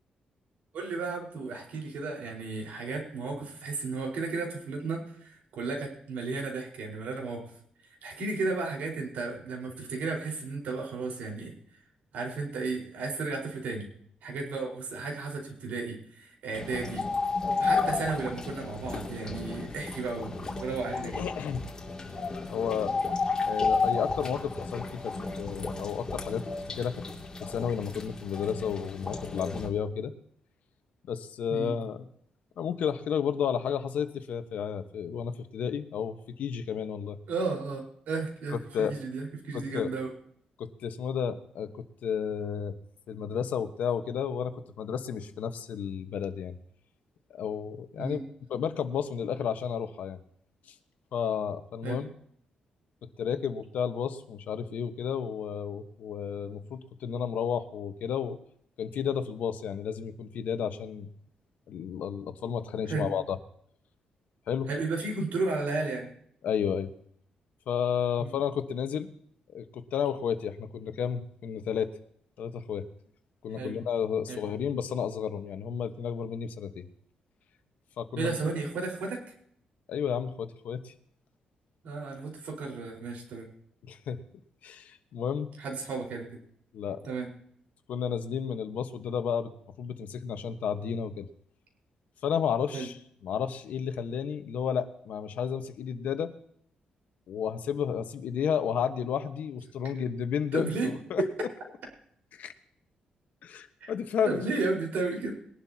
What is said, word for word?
قول لي بقى يا عبدو، احكي لي كده يعني حاجات مواقف تحس ان هو كده كده طفولتنا كلها كانت مليانه ضحك يعني مليانه مواقف. احكي لي كده بقى حاجات انت لما بتفتكرها بتحس ان انت بقى خلاص يعني عارف انت ايه، عايز ترجع طفل تاني. حاجات بقى، بص، حاجه حصلت في ابتدائي، اعدادي، حتى ثانوي لما كنا مع بعض. يعني احكي بقى وروق علينا. هو آه، هي اكتر مواقف حصلت فيه كانت آه، او اكتر حاجات بفتكرها كانت في ثانوي لما كنا في المدرسه والمواقف اللي عدينا بيها وكده. بس امم آه، أنا ممكن احكي لك برضه على حاجه حصلت لي في, في, في وانا في ابتدائي او في كيجي كمان والله. اه اه احكي احكي في كنت كيجي دي، احكي في كيجي دي كنت جامده قوي. كنت اسمه ده آه، كنت آه، في المدرسه وبتاع وكده، وانا كنت في مدرستي مش في نفس البلد يعني، او يعني امم بركب باص من الاخر عشان اروحها يعني. ف- حلو. فالمهم كنت راكب وبتاع الباص ومش عارف ايه وكده و- و- والمفروض كنت ان انا مروح وكده، وكان في داده في الباص، يعني لازم يكون في داده عشان ال- الاطفال ما تتخانقش مع حلو. بعضها. حلو، حلو. يبقى في كنترول على العيال يعني. ايوه ايوه. ف... فانا كنت نازل، كنت انا واخواتي، احنا كنا كام؟ كنا ثلاثه ثلاثه اخوات. كنا حلو. كلنا حلو. صغيرين بس انا اصغرهم، يعني هم الاثنين اكبر مني بسنتين. ايه فكنا ده؟ ثواني، اخواتك اخواتك؟ ايوه يا عم، اخواتي اخواتي. اه انا كنت بفكر. ماشي تمام. المهم، حد صحابك يعني كده. لا، تمام. كنا نازلين من الباص والدادا بقى المفروض بتمسكنا عشان تعدينا وكده. فانا ما حلو. اعرفش ما اعرفش ايه اللي خلاني اللي هو لا، ما مش عايز امسك ايد الداده، وهسيبها هسيب ايديها وهعدي لوحدي وسترونج طب اندبندنت و... ليه؟ ما طب تفهمش. ليه يا ابني بتعمل كده؟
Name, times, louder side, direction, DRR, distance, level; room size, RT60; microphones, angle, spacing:
voice 1, 0.7-7.4 8.0-11.6 12.1-13.9 14.2-17.0 17.6-21.3 31.5-31.7 37.3-40.1 48.0-48.2 51.8-52.0 62.9-63.1 64.7-66.1 68.2-68.4 73.6-73.8 74.3-74.4 78.2-79.2 81.8-83.5 85.6-86.4 87.0-87.3 92.7-92.9 100.5-100.9 101.2-101.3 103.8-103.9 104.2-105.4, right 3 dB, 80° right, 0 dB, 4.6 m, -33 dB
sound 1, 16.5-29.7, left 4 dB, 25° left, 2.5 m, -32 dB
voice 2, 21.0-21.6 22.5-26.5 26.8-27.0 27.4-30.1 31.1-32.1 32.6-37.2 38.7-38.9 39.5-39.9 40.6-41.7 42.0-42.7 43.1-46.5 47.3-48.2 48.5-50.2 51.1-52.1 53.2-58.4 58.8-61.1 61.7-63.4 64.5-64.7 66.4-66.9 67.7-69.1 69.5-69.6 69.9-71.9 72.4-72.8 73.4-76.9 78.0-78.3 79.9-80.9 83.9-84.2 84.6-85.5 86.7-87.0 87.9-89.5 89.8-91.3 92.2-93.0 93.2-96.3 97.3-101.5 102.3-102.5 103.4-104.4, left 7 dB, 70° left, 8 dB, 1.2 m, -32 dB
21.0 x 11.5 x 2.9 m, 0.66 s
cardioid pair, 130°, 3 cm